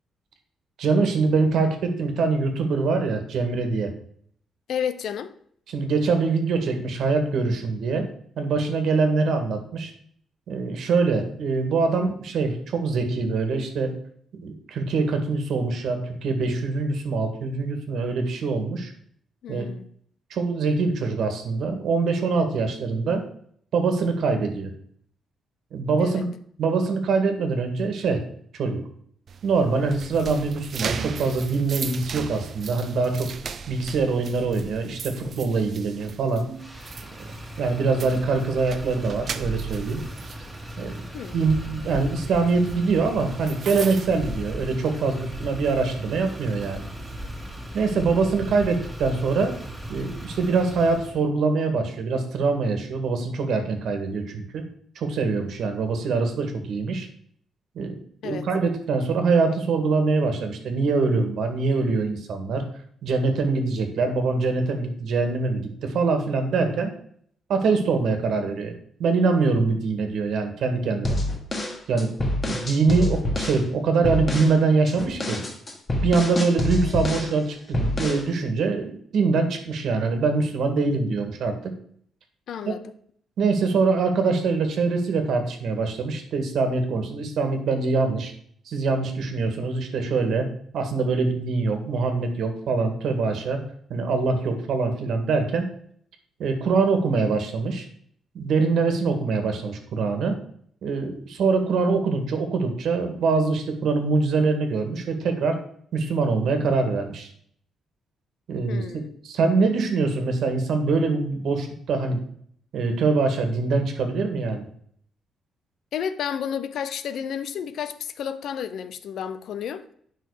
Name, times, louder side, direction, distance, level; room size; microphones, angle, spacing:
voice 1, 0.8-3.9 5.7-8.1 8.4-9.9 10.5-13.9 14.4-18.9 19.5-19.6 20.3-23.2 23.7-24.7 25.7-26.3 26.6-28.2 28.6-28.8 29.4-33.3 33.7-36.4 37.6-40.0 40.8-41.0 41.3-46.9 47.7-49.5 49.9-54.6 54.9-57.1 57.7-57.9 58.2-62.6 63.0-66.9 67.5-68.7 69.0-71.2 71.9-72.1 72.4-75.4 76.0-81.7 83.4-88.3 88.6-90.5 90.7-93.6 93.9-95.7 96.4-97.8 98.3-100.3 100.8-105.6 105.9-107.3 108.5-108.8 109.2-112.2 112.7-114.7, right 4 dB, 65° right, 1.7 m, -24 dB
voice 2, 4.7-5.3 19.4-19.9 26.0-26.3 41.1-41.4 58.2-58.5 82.5-82.8 108.6-109.1 115.9-119.9, left 8 dB, 65° left, 0.7 m, -31 dB
sound 1, 29.3-45.2 45.5-45.8 46.3-47.9, right 6 dB, 45° right, 0.5 m, -38 dB
Motor vehicle (road), 36.5-51.2, equal, 5° right, 1.9 m, -37 dB
sound 2, 71.0-73.6 74.0-74.5 74.9-77.3 77.7-78.3, left 1 dB, 25° left, 1.7 m, -27 dB
9.7 x 5.7 x 4.9 m
cardioid pair, 150°, 0 cm